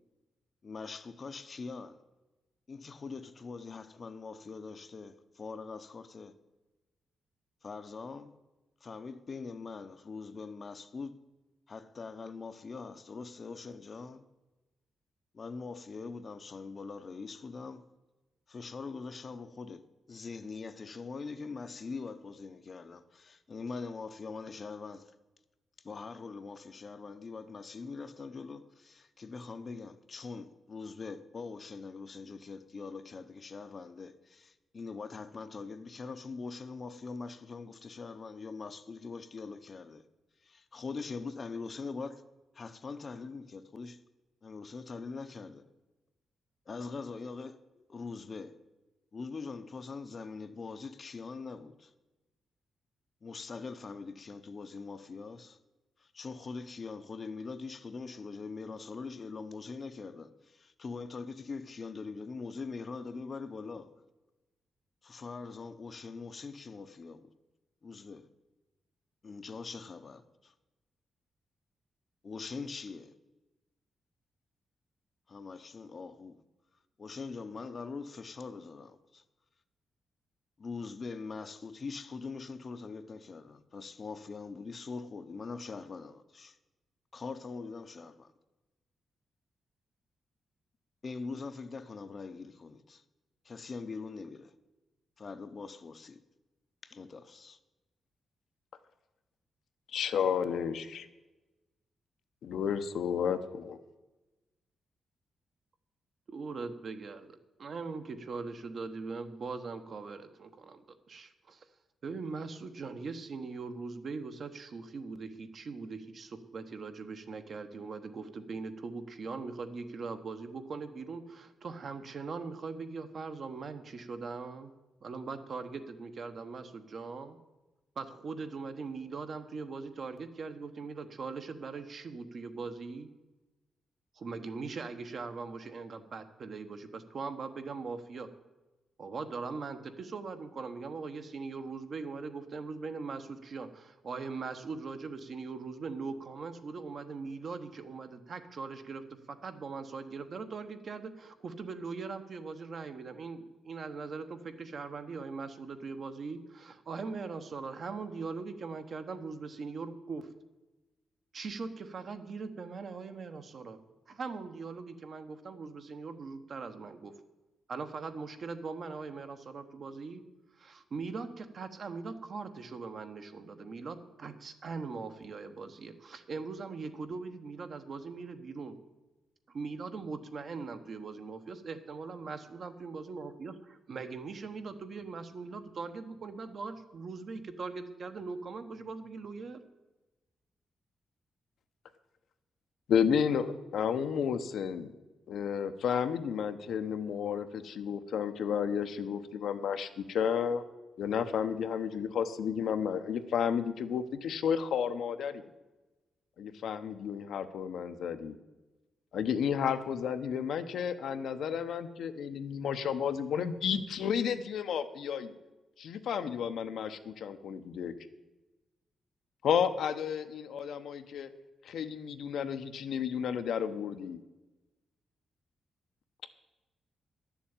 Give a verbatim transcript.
مشکوکاش کیان؟ این که خودتو تو بازی حتما مافیا داشته فارغ از کارت فرزام، فهمید بین من روزبه مسعود حداقل مافیا هست. درسته اوشن جان؟ من مافیایی بودم، ساین بالا رئیس بودم، فشار رو گذاشتم رو خودت. ذهنیت شما اینه که مسیری باید بازی میکردم، یعنی من مافیا، من شهروند با هر رول مافیا شهروندی باید مسیر میرفتم جلو که بخوام بگم چون روزبه با اوشن نبی حسین جوکر دیالوگ کرده که شهرونده، اینو باید حتما تارگت میکردم چون با اوشن مافیا مشکوکم گفته شهروند، یا مسعودی که باش دیالوگ کرده. خودش امروز امیر حسین باید حتما تحلیل میکرد، خودش امیر حسین تحلیل نکرده. از قضا این آقای روزبه روزبه جان تو اصلا زمین بازیت کیان نبود، مستقل فهمیده کیان تو بازی مافیاست، چون خود کیان خود میلاد هیچ کدومشون راجع به مهران سالارش اعلام موضعی نکردن. تو با این تارگتی که به کیان داری می‌زنی موضع مهران داری میبری بالا. تو فرزام اوشن محسن کی مافیا بود؟ روزبه اینجا چه خبر بود؟ اوشن چیه؟ همکنون آهو. اوشن جان من قرار بود فشار بذارم بود، روزبه مسعود هیچ کدومشون تو رو تارگت نکردن، پس مافیا هم بودی سر خوردی. منم شهروندم ازش، کارتمو دیدم شهروند. امروز هم فکر نکنم رای گیری کنید، کسی هم بیرون نمیره، فردا بازپرسید. ندارس چالش لور صحبت کن. دورت بگرده، همین که چالشو دادی به من بازم کاورت میکنم داداش. ببین مسعود جان، یه سینیور روزبهی وسط شوخی بوده، هیچی بوده، هیچ صحبتی راجبش نکردی، اومده گفته بین تو و کیان میخواد یکی رو بازی بکنه بیرون، تو همچنان میخوای بگی یا فرضا من چی شدم؟ الان باید تارگتت میکردم مسعود جان، بعد خودت اومدی میلادم توی بازی تارگت کردی، گفتی میلاد چالشت برای چی بود توی بازی؟ خب مگه میشه اگه شهروند باشه اینقدر بد پلی باشه؟ پس تو هم باید بگم مافیا. آقا دارم منطقی صحبت میکنم، میگم آقا یه سینیور روزبه اومده گفته امروز بین مسعود کیان. آیه مسعود راجع به سینیور روزبه نو کامنتس بوده، اومده میلادی که اومده تک چالش گرفته فقط با من سایت گرفته رو تارگت کرده، گفته به لویرم توی بازی رأی میدم. این این از نظرتون فکر شهروندی آیه مسعود توی بازی؟ آیه مهران سالار همون دیالوگی که من کردم روزبه سینیور گفت، چی شد که فقط گیرت به من آیه مهران سالار؟ همون دیالوگی که من گفتم روزبه سینیور زودتر از من گفت. الان فقط مشکلت با من آقای مهران سالار تو بازی؟ میلاد که قطعا میلاد کارتشو به من نشون داده، میلاد قطعا مافیای بازیه. امروز هم یک و دو بدید میلاد از بازی میره بیرون. میلاد مطمئنم توی بازی مافیاست، احتمالا مسعود هم توی این بازی مافیاست. مگه میشه میلاد تو بیای مسعود میلاد رو تارگت بکنی بعد داخل روزبه‌ای که تارگت کرده نو کامنت باشه باز بگی لویر؟ ببین عمو محسن، فهمیدی من ترن معارفه چی گفتم که برگشتی گفتی من مشکوکم، یا نه فهمیدی همینجوری خواستی بگی من مشکوکم؟ اگه فهمیدی که گفتی که شوی خار مادری، اگه فهمیدی و این حرفو به من زدی، اگه این حرفو زدی به من که از نظر من که این نیما شاه بازی کنه بیترید تیم مافیایی، چجوری فهمیدی باید من مشکوکم کنی تو دک؟ ها ادای این آدمایی که خیلی میدونن و هیچی نمیدونن و در آوردی.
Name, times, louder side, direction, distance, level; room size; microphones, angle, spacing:
voice 1, 0.6-2.0 2.7-6.3 7.6-8.3 8.8-11.2 11.7-14.2 15.3-17.8 18.5-19.8 20.1-25.1 25.8-40.0 40.4-42.2 42.5-44.0 44.4-45.6 46.7-48.6 49.1-51.9 53.2-55.6 56.0-63.9 65.0-67.3 67.8-68.2 69.2-70.5 72.2-73.1 75.3-76.4 77.0-78.9 80.6-86.6 87.1-88.3 91.0-93.0 93.4-94.5 95.2-96.2 96.8-97.6, left 4 dB, 35° left, 0.7 m, -42 dB
voice 2, 99.9-101.1 102.4-103.8 192.9-194.9 195.3-200.6 201.0-205.4 206.4-208.3 209.1-215.3 215.8-217.9 219.4-221.3 221.6-224.2, left 7 dB, 80° left, 0.9 m, -32 dB
voice 3, 106.3-111.7 112.0-124.7 125.0-127.4 128.0-133.1 134.2-138.3 139.0-160.3 161.3-163.8 164.1-167.1 167.7-170.2 170.6-178.8 179.5-189.6, right 4 dB, 45° right, 1.1 m, -41 dB
11.5 x 7.2 x 8.9 m
wide cardioid pair, 150°, 0 cm